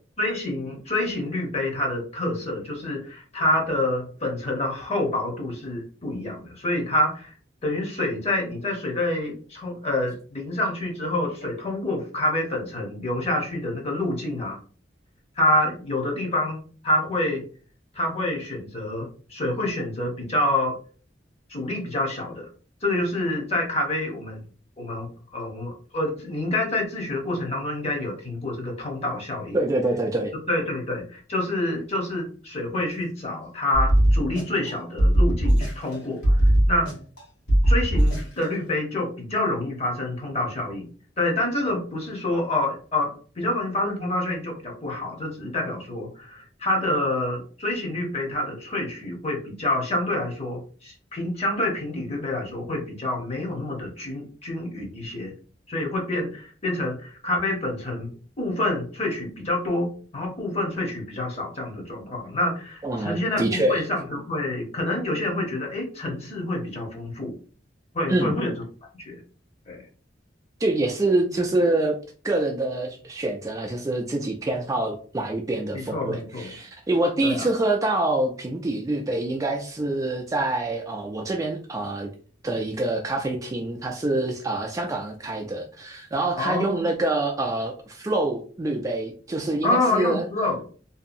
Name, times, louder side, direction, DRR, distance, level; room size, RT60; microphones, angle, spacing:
voice 1, 0.2-7.3 7.6-14.6 15.4-17.4 17.9-20.8 21.5-22.5 22.8-24.4 24.8-29.6 30.5-36.4 36.7-36.9 37.7-40.9 41.2-55.3 55.7-58.1 58.4-67.4 67.9-68.5 69.0-69.2 69.7-69.8 75.7-76.5 77.2-77.5 86.4-86.8 89.6-90.6, left 1 dB, 35° left, 0 dB, 0.8 m, -27 dB
voice 2, 29.5-30.3 62.8-63.8 68.1-68.3 70.6-72.0 72.2-82.1 82.4-90.3, right 2 dB, 20° right, 2 dB, 0.3 m, -26 dB
sound 1, 33.7-34.7 35.0-36.0 36.2-37.2 37.5-38.5, right 1 dB, 75° left, 1.2 m, -19 dB
2.7 x 2.3 x 2.6 m, 0.41 s
head